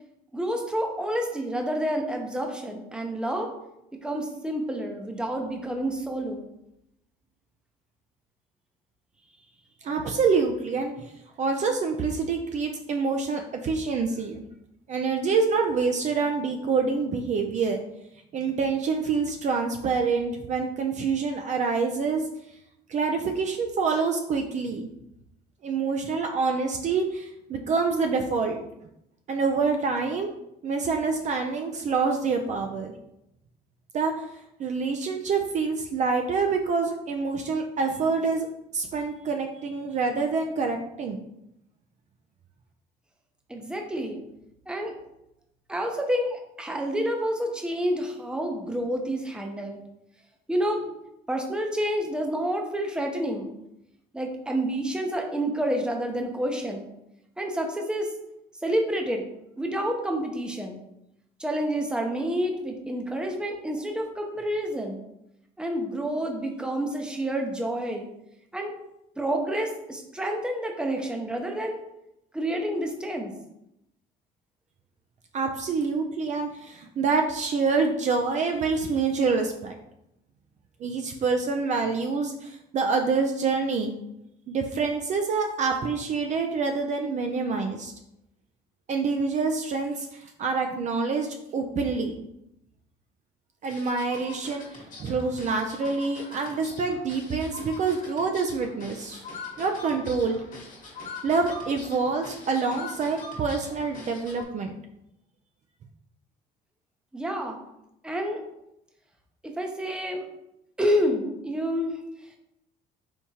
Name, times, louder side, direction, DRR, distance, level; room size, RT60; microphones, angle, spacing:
voice 1, 0.3-3.5 4.0-6.4 43.5-44.2 44.7-44.9 45.7-49.8 50.5-51.0 51.3-53.5 54.1-56.9 57.4-58.1 58.6-59.3 59.6-60.8 61.4-65.0 65.6-68.1 68.5-68.7 69.2-71.8 72.3-73.3 107.1-107.6 108.0-108.4 109.4-110.2 110.8-112.0, equal, 5° right, 2 dB, 0.7 m, -29 dB
voice 2, 9.8-11.1 11.4-14.4 14.9-17.8 18.3-22.2 22.9-24.9 25.6-28.6 29.3-30.3 30.6-32.9 33.9-34.3 34.6-38.5 38.7-41.2 75.3-79.7 80.8-84.0 84.5-87.9 88.9-92.2 93.6-99.2 99.6-100.4 101.2-104.7, right 4 dB, 45° right, 4 dB, 0.4 m, -26 dB
sound 1, 93.7-104.4, left 3 dB, 50° left, 1.3 m, -43 dB
4.5 x 3.5 x 2.8 m, 0.83 s
cardioid pair, 110°, 17 cm